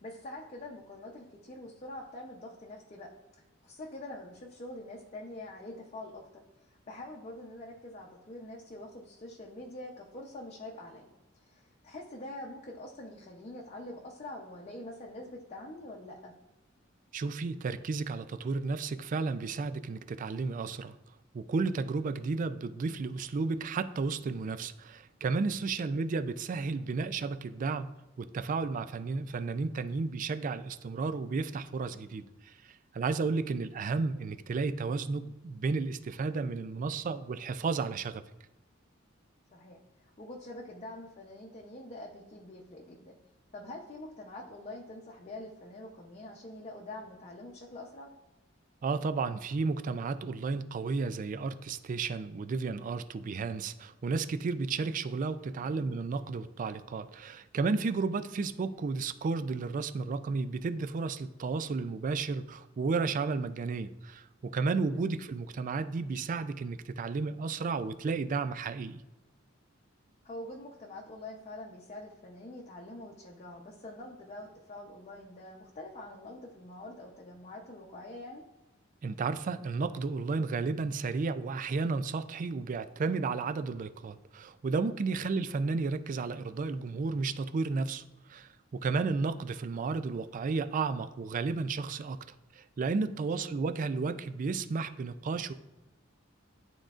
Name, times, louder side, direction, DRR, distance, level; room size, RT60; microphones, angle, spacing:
voice 1, 0.0-3.1 3.6-6.4 6.7-11.1 11.4-16.3 25.7-26.0 39.5-43.2 43.5-48.1 55.6-56.0 65.0-65.1 70.2-78.4 85.2-85.5 93.5-93.6, left 1 dB, 35° left, -3 dB, 0.7 m, -45 dB
voice 2, 17.1-21.0 21.3-27.9 28.2-38.2 48.8-69.0 79.0-88.0 88.3-92.2 92.5-95.5, right 4 dB, 40° right, 12 dB, 0.3 m, -33 dB
11.0 x 3.8 x 2.4 m, 1.0 s
head